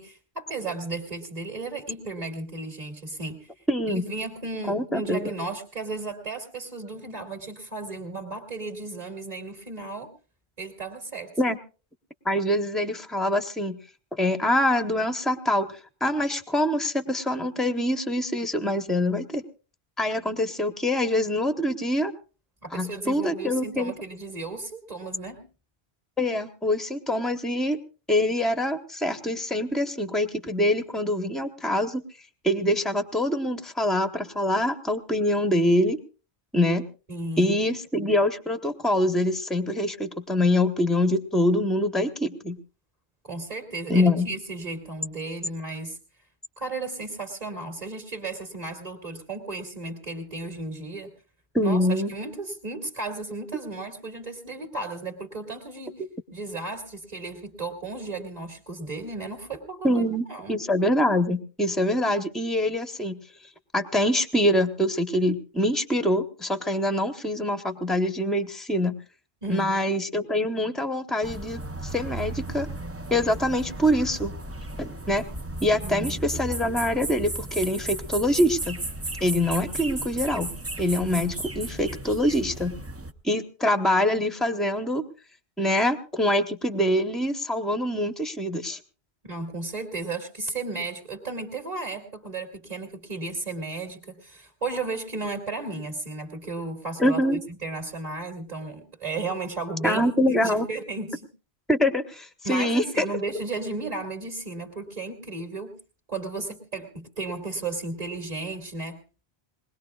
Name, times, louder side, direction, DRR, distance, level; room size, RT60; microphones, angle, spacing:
voice 1, 0.0-3.5 3.9-10.1 10.6-11.3 22.6-25.4 37.1-37.7 43.2-46.0 46.6-51.1 51.6-56.0 56.3-60.0 60.3-60.6 69.4-70.0 75.8-76.4 89.2-101.3 102.4-105.8 106.1-109.0, right 3 dB, 35° right, 1 dB, 2.2 m, -34 dB
voice 2, 3.7-4.0 4.7-5.2 11.4-11.6 12.2-13.8 14.1-15.8 16.0-19.4 20.0-22.1 22.7-23.9 26.2-27.8 28.1-32.0 32.4-36.0 36.5-36.9 37.4-42.6 43.9-44.3 51.5-52.1 59.8-63.2 63.7-69.0 69.5-72.7 73.1-74.3 74.8-75.2 75.6-78.8 79.2-80.5 80.8-82.7 83.2-85.1 85.6-88.8 97.0-97.4 99.8-100.6 101.7-103.0, left 1 dB, ahead, 9 dB, 0.9 m, -24 dB
Newport Lakes summer morning, 71.2-83.1, right 1 dB, 20° right, 0.5 m, -35 dB
21.5 x 20.0 x 2.4 m, 0.35 s
omnidirectional pair, 1.1 m